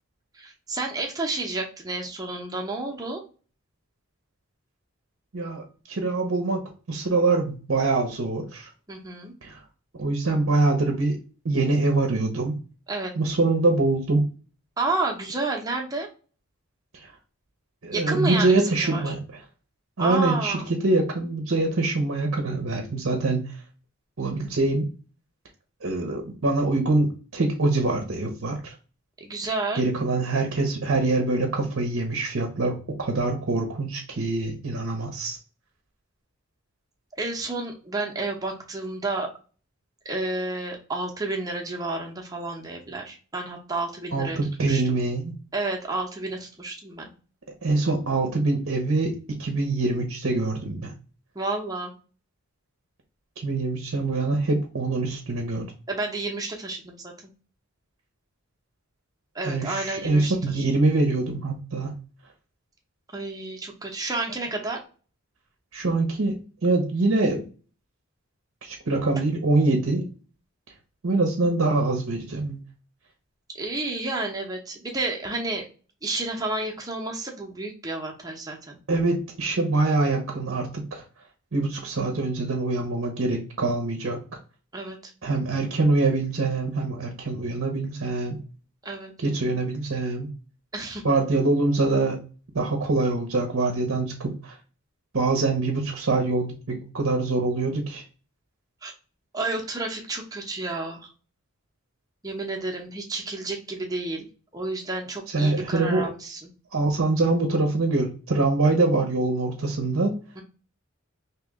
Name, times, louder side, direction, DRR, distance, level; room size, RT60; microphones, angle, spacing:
voice 1, 0.3-3.2 8.9-9.3 12.9-13.1 14.8-16.1 17.9-19.1 20.0-20.6 29.2-29.8 37.2-39.3 40.0-45.0 45.5-47.1 51.3-51.9 55.9-57.1 59.3-60.6 63.1-64.8 73.5-75.7 76.0-78.8 84.7-85.1 88.8-89.1 90.7-91.0 98.8-98.9 99.3-101.1 102.2-104.3 104.5-106.5 110.4-110.5, right 2 dB, 15° right, 0 dB, 0.8 m, -30 dB
voice 2, 5.3-6.6 6.9-8.7 9.4-9.6 10.0-12.6 13.2-14.3 16.9-17.1 17.8-19.2 20.0-23.5 24.2-24.9 25.8-28.7 29.7-35.4 44.1-45.3 47.6-50.9 53.4-55.7 59.4-62.0 65.7-67.5 68.6-70.1 71.0-72.6 78.9-81.0 81.5-84.2 85.2-88.4 89.2-90.3 91.0-92.2 92.5-94.6 95.1-98.0 105.3-106.1 106.7-110.1, right 2 dB, 60° right, 3 dB, 0.7 m, -24 dB
3.0 x 2.9 x 3.5 m, 0.37 s
head